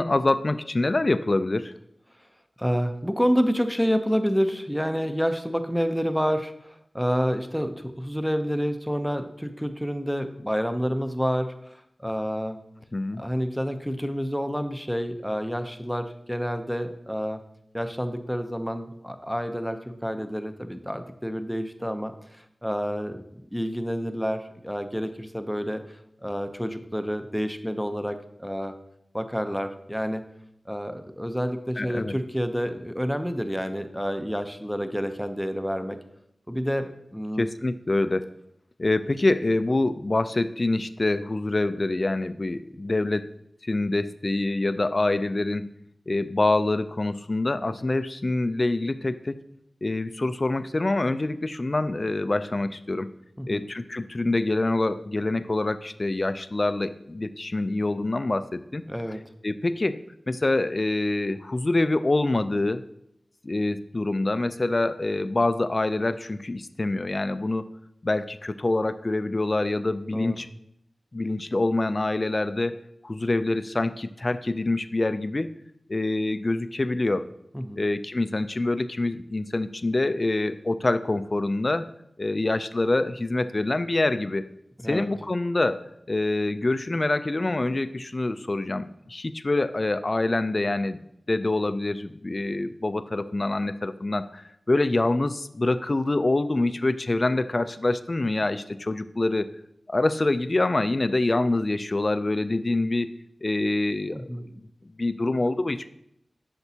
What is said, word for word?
azaltmak için neler yapılabilir? Eee, bu konuda birçok şey yapılabilir. Yani yaşlı bakım evleri var, eee, işte, tu huzurevleri, sonra Türk kültüründe bayramlarımız var. Eee, Hı hı. hani, zaten kültürümüzde olan bir şey. Eee, yaşlılar genelde, eee, yaşlandıkları zaman a aileler, Türk aileleri tabii artık devir değişti ama, eee, ilgilenirler. Eee, gerekirse, böyle, eee, çocukları değişmeli olarak, eee, bakarlar. Yani, Eee, özellikle şeyde Evet. Türkiye'de önemlidir yani, eee, yaşlılara gereken değeri vermek. Bu bir de, ımm Kesinlikle öyle. Eee, peki, eee, bu bahsettiğin, işte, huzurevleri, yani, bir devletin desteği ya da ailelerin, eee, bağları konusunda aslında hepsininle ilgili tek tek, eee, bir soru sormak isterim ama öncelikle şundan, eee, başlamak istiyorum. Hı hı. Eee, Türk kültüründe gelen ola gelenek olarak, işte, yaşlılarla iletişimin iyi olduğundan bahsettin. Evet. Eee, peki, mesela, eee, huzurevi olmadığı eee, durumda mesela, eee, bazı aileler çünkü istemiyor. Yani, bunu belki kötü olarak görebiliyorlar ya da Doğru. bilinç bilinçli olmayan ailelerde huzurevleri sanki terk edilmiş bir yer gibi, eee, gözükebiliyor. Hı hı. Eee, kimi insan için böyle, kimi insan için de, eee, otel konforunda, eee, yaşlılara hizmet verilen bir yer gibi. Senin bu Evet. konuda, eee, görüşünü merak ediyorum ama öncelikle şunu soracağım. Hiç böyle, eee, ailende, yani, dede olabilir, eee, baba tarafından, anne tarafından, böyle, yalnız bırakıldığı oldu mu? Hiç böyle çevrende karşılaştın mı? Ya, işte, çocukları ara sıra gidiyor ama yine de yalnız yaşıyorlar, böyle, dediğin bir, eee, Hı hı. bir durum oldu mu hiç?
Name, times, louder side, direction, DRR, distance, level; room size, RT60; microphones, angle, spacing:
voice 1, 0.0-1.7 12.9-13.2 31.8-32.1 37.4-38.3 38.8-43.4 43.6-45.7 46.1-49.4 49.8-53.1 53.5-58.9 59.4-60.0 60.3-62.9 63.4-67.7 68.0-70.5 71.1-75.5 75.9-77.3 77.8-81.9 82.2-84.4 84.8-91.0 91.3-99.5 99.9-103.1 103.4-104.7 105.0-105.9, left 2 dB, 45° left, 12 dB, 0.4 m, -25 dB
voice 2, 2.6-12.6 13.2-17.4 17.7-23.2 23.5-25.8 26.2-28.7 29.1-30.2 30.7-36.0 36.5-37.5 53.4-53.6 58.9-59.2 70.1-70.4 77.5-77.8 84.8-85.1 104.1-104.4, equal, ahead, 8 dB, 0.6 m, -28 dB
8.0 x 5.9 x 2.8 m, 0.77 s
cardioid pair, 45°, 0 cm